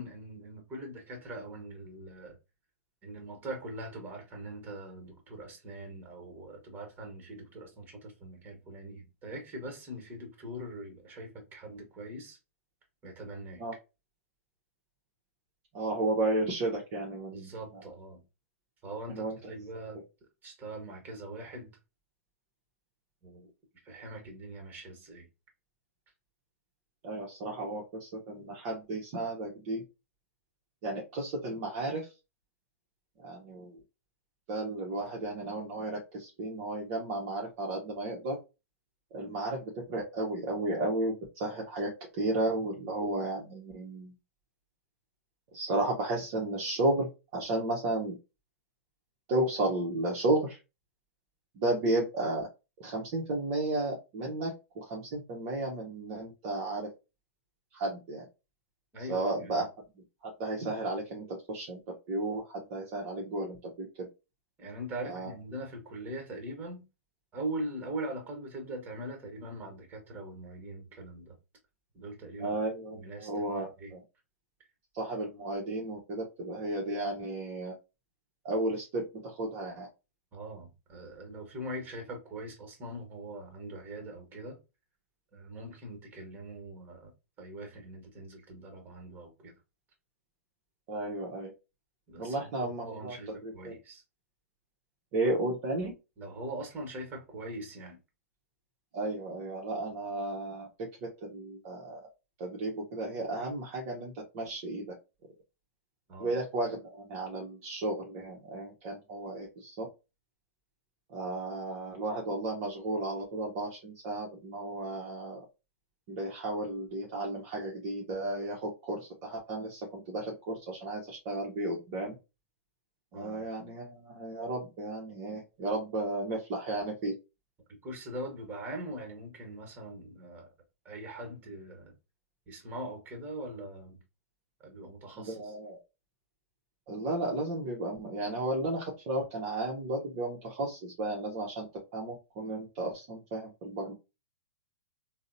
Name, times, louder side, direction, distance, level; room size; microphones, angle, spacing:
voice 1, 0.0-2.4 3.0-12.4 13.0-13.6 17.3-18.2 18.8-20.0 20.4-21.8 23.2-23.5 23.8-25.3 58.9-59.7 64.6-66.8 67.3-71.4 71.9-72.6 72.9-73.9 80.3-84.6 85.3-89.5 92.1-94.0 96.2-98.0 106.1-106.3 123.1-123.4 127.7-130.5 130.8-131.9 132.5-134.0 134.6-135.5, right 1 dB, 25° right, 1.3 m, -42 dB
voice 2, 15.7-17.8 19.1-19.5 27.0-29.8 30.8-32.1 33.2-33.8 34.5-38.4 39.1-44.1 45.5-48.1 49.3-50.6 51.5-52.5 52.8-56.9 57.7-58.3 59.0-59.6 60.2-64.1 65.0-65.3 72.4-74.0 74.9-77.7 78.4-79.9 90.9-91.5 92.2-93.8 95.1-95.9 98.9-102.1 102.4-104.9 106.2-109.9 111.1-115.5 116.1-122.2 123.1-127.1 135.2-135.8 136.9-141.6 141.9-143.9, right 2 dB, 45° right, 0.7 m, -33 dB
3.7 x 2.0 x 2.6 m
hypercardioid pair, 115°, 8 cm